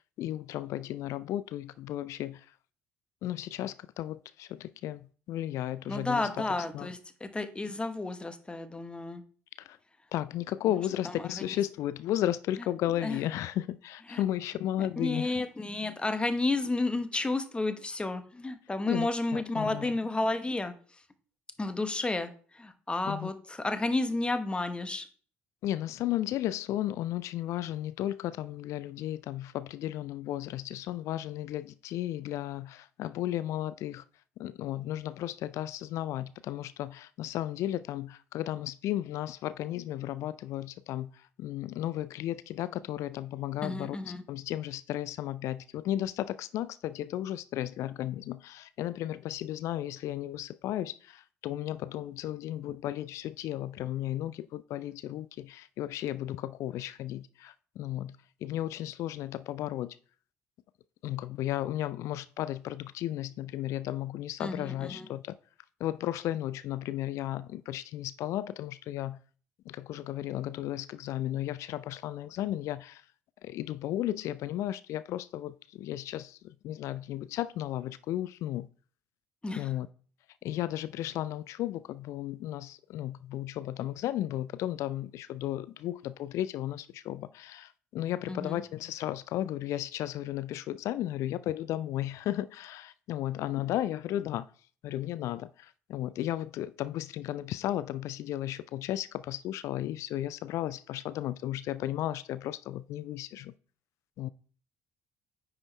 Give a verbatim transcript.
и утром пойти на работу, и как бы вообще, ну, сейчас как-то вот все-таки влияет Ну уже да, недостаток да, то сна. есть это из-за возраста, я думаю, Так, никакого потому что возраста там не организм. существует. Возраст только в голове. Мы еще молодые. Нет, нет, организм чувствует все. Там мы Ну, можем я быть понимаю. молодыми в голове, в душе, а Мгм. вот организм не обманешь. Не, на самом деле сон, он очень важен не только там для людей там в определенном возрасте. Сон важен и для детей, и для а, более молодых. Н- Вот, нужно просто это осознавать, потому что на самом деле там, когда мы спим, в нас в организме вырабатываются там м, новые клетки, да, которые там помогают Мгм, бороться мгм. там, с тем же стрессом опять-таки. Вот недостаток сна, кстати, это уже стресс для организма. Я, например, по себе знаю, если я не высыпаюсь, то у меня потом целый день будет болеть все тело, прям у меня и ноги будут болеть, и руки, и вообще я буду как овощ ходить. Ну вот. И мне очень сложно это побороть. Ну, как бы я, у меня может падать продуктивность, например, я там могу не Мгм, соображать мгм. что-то. И вот прошлой ночью, например, я почти не спала, потому что я, как уже говорила, готовилась к экзамену. Я вчера пошла на экзамен, я э, иду по улице, я понимаю, что я просто вот, я сейчас, не знаю, где-нибудь сяду на лавочку и усну. Вот. И я даже пришла на учебу, как бы у нас, ну, как бы учеба, там экзамен был, потом там еще до двух, до полтретьего у нас учеба. Но я Мгм. преподавательнице сразу сказала, говорю, я сейчас, говорю, напишу экзамен, говорю, я пойду домой. Вот, она, да, я говорю, да, говорю, мне надо. Вот, и я вот э, там быстренько написала, там посидела еще полчасика, послушала, и все, я собралась и пошла домой, потому что я понимала, что я просто вот не высижу. Вот.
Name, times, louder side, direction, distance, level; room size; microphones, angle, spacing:
voice 1, 0.2-2.6 3.2-6.9 9.6-9.8 10.1-15.3 18.9-19.9 23.0-23.3 25.6-34.0 34.4-60.0 61.0-65.4 65.8-69.2 69.7-73.1 73.4-78.7 79.5-79.9 80.4-94.5 94.8-103.5 104.2-104.3, left 13 dB, 50° left, 0.3 m, -34 dB
voice 2, 5.9-9.2 13.0-13.2 14.1-14.2 15.0-20.7 21.6-22.3 22.6-25.1 43.6-44.2 64.4-65.0 79.4-79.7 88.3-88.6, left 2 dB, 15° left, 1.1 m, -31 dB
9.4 x 4.9 x 3.2 m
figure-of-eight pair, 50°, 6 cm